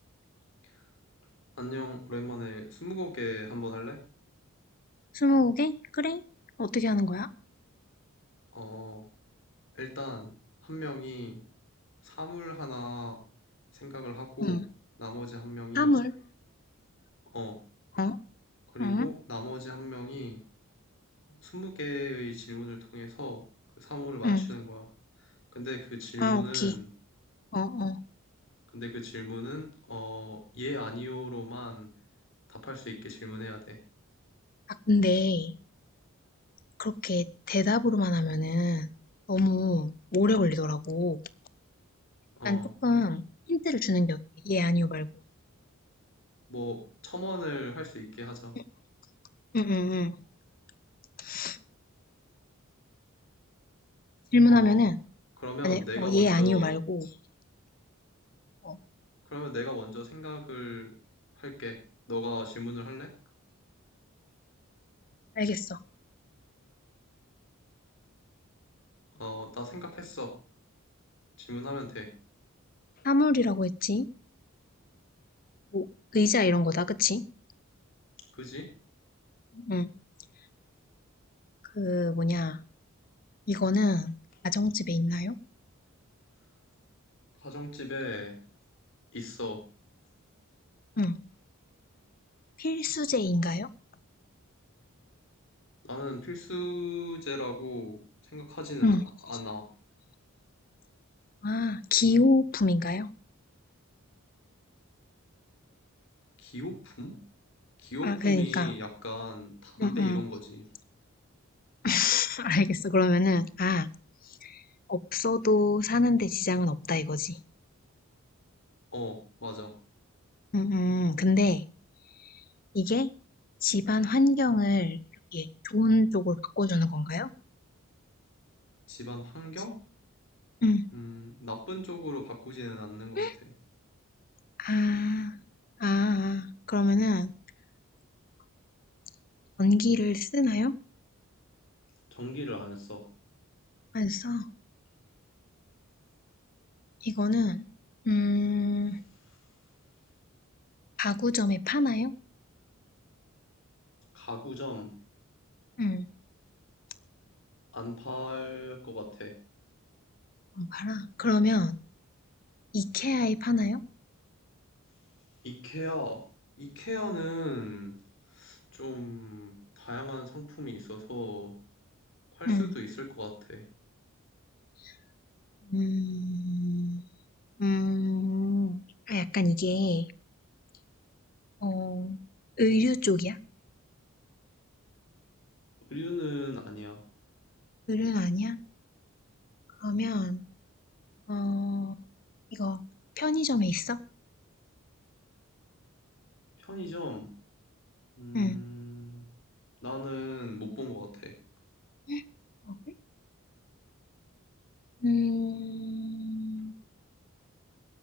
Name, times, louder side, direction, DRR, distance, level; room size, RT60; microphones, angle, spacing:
voice 1, 1.6-4.0 8.5-9.1 9.7-10.4 10.6-11.4 12.0-13.2 13.7-14.6 15.0-15.9 17.3-17.6 18.7-20.4 21.3-23.4 23.8-24.9 25.5-26.9 28.7-31.9 32.5-33.8 42.4-42.7 46.5-48.6 54.5-54.8 55.4-56.8 59.3-60.9 61.4-61.8 62.1-63.1 69.1-70.4 71.4-72.1 78.3-78.7 87.4-88.4 89.1-89.7 95.8-98.0 98.3-99.0 99.3-99.7 106.4-107.2 107.8-110.7 118.9-119.7 128.9-129.8 130.9-133.5 142.1-143.0 154.1-154.9 157.7-159.3 165.4-166.2 166.6-168.0 168.3-171.5 172.3-173.7 185.9-187.0 196.6-197.3 198.2-199.3 199.8-201.3, left 1 dB, 60° left, 6 dB, 4.2 m, -38 dB
voice 2, 5.1-6.2 6.6-7.3 14.4-14.6 15.7-16.1 18.0-18.2 18.8-19.1 24.2-24.5 26.2-26.7 27.5-28.0 34.9-35.6 36.8-38.9 39.3-41.2 42.4-44.2 44.4-45.1 49.5-50.2 51.2-51.6 54.3-55.0 55.6-57.1 58.6-58.8 65.4-65.8 73.0-74.1 75.7-75.9 76.1-77.3 79.5-79.9 81.7-82.6 83.5-84.1 84.4-85.3 91.0-91.2 92.6-93.7 98.8-99.0 101.4-103.1 108.0-108.7 109.8-110.2 111.8-113.9 114.4-114.6 114.9-117.4 120.5-121.6 122.7-123.1 123.6-125.0 125.3-127.3 130.6-130.8 133.2-133.3 134.6-135.3 135.8-137.3 139.6-140.7 143.9-144.5 147.0-147.7 148.0-149.0 151.0-152.1 155.8-156.1 160.6-161.8 162.7-163.9 172.5-172.7 175.7-177.0 177.6-180.1 181.6-182.2 182.6-183.4 187.9-188.6 189.8-190.4 191.3-191.9 192.5-192.8 193.2-194.0 198.3-198.6 202.1-202.2 202.7-202.8 205.0-206.7, left 2 dB, 40° left, 17 dB, 0.8 m, -26 dB
18.0 x 10.5 x 5.1 m, 0.34 s
head